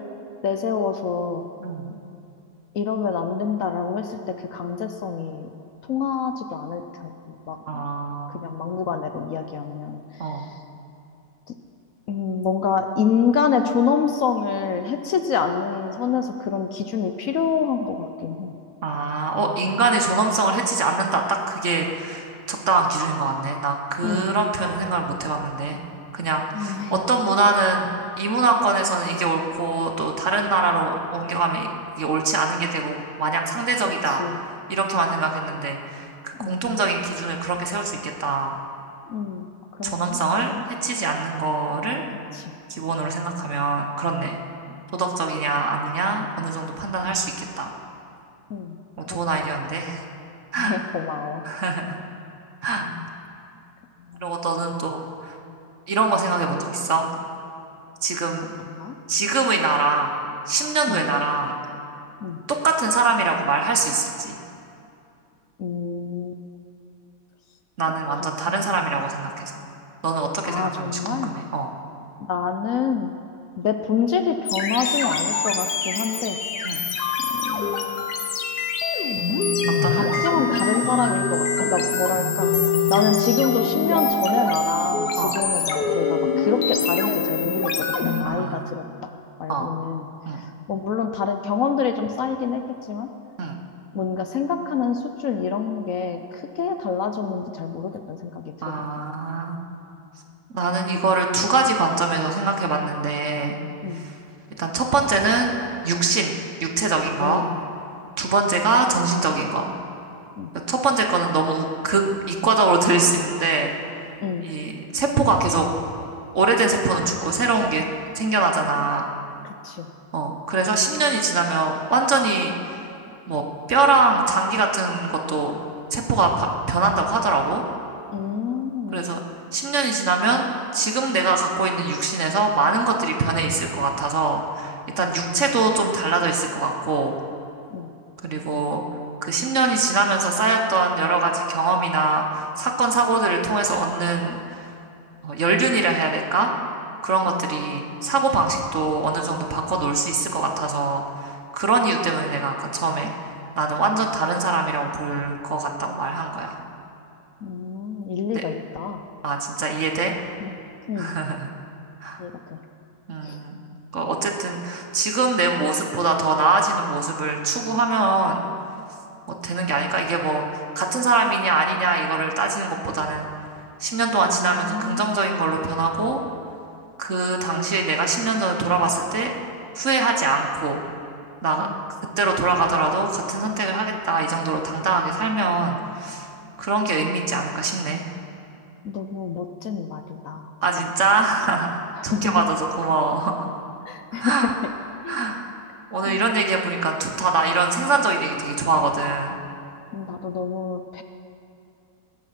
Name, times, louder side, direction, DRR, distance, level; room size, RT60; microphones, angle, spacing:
voice 1, 0.4-1.4 2.7-5.5 5.9-7.8 8.3-10.6 12.1-18.5 24.0-24.4 26.5-27.0 34.1-34.4 36.4-36.6 39.1-40.2 40.5-40.6 42.3-42.5 44.7-44.8 48.5-48.8 49.1-49.2 50.6-51.5 52.8-53.1 54.0-54.3 58.6-59.0 60.9-61.0 62.2-62.4 65.6-66.4 68.1-68.6 70.4-71.3 72.2-73.1 73.6-76.4 77.3-78.0 79.9-82.5 82.9-88.8 89.4-90.1 90.3-93.1 93.9-98.4 98.8-99.1 103.8-104.1 107.2-107.6 110.4-110.5 114.2-114.5 119.4-119.9 128.1-129.2 135.0-135.6 137.7-137.9 147.3-147.4 157.4-159.0 160.4-160.6 160.9-161.1 162.2-162.6 163.2-163.4 174.2-175.0 181.6-181.8 188.8-190.5 191.9-192.4 193.8-194.5 195.0-195.4 196.1-196.4 199.9-201.0, left 6 dB, 65° left, 7 dB, 1.0 m, -27 dB
voice 2, 1.6-2.0 7.7-8.4 10.2-10.5 18.8-25.8 26.1-27.9 28.2-31.7 32.0-34.4 34.7-38.6 39.8-40.5 40.8-42.0 42.7-44.4 44.9-47.7 49.0-50.0 50.5-50.8 51.4-52.0 52.6-52.9 54.2-55.0 55.2-55.4 55.9-57.1 58.0-58.5 59.1-60.1 60.5-61.5 62.5-64.4 67.8-69.5 70.0-71.7 76.6-76.8 79.8-80.4 85.2-85.3 88.2-88.7 89.5-89.7 90.3-90.4 93.4-93.6 98.6-99.6 100.5-103.6 103.9-104.1 104.6-105.5 105.8-107.4 108.2-109.7 110.7-113.7 114.4-115.7 116.3-117.9 118.1-119.0 120.1-122.8 123.3-123.4 123.7-125.5 125.9-127.6 128.9-129.2 129.5-137.2 138.2-138.8 139.2-144.7 145.2-146.5 147.0-153.1 153.6-156.6 158.3-158.4 159.2-160.1 161.0-161.5 162.0-162.2 163.1-163.6 163.9-168.4 169.3-173.5 173.8-176.2 177.0-179.3 179.7-180.8 181.4-181.7 182.2-186.3 186.6-188.0 190.6-193.5 194.1-194.5 195.1-195.4 195.9-199.4, right 3 dB, 55° right, 4 dB, 1.3 m, -23 dB
sound 1, 74.5-88.2, left 5 dB, 85° left, 1.5 m, -23 dB
21.0 x 9.0 x 5.9 m, 2.6 s
omnidirectional pair, 1.7 m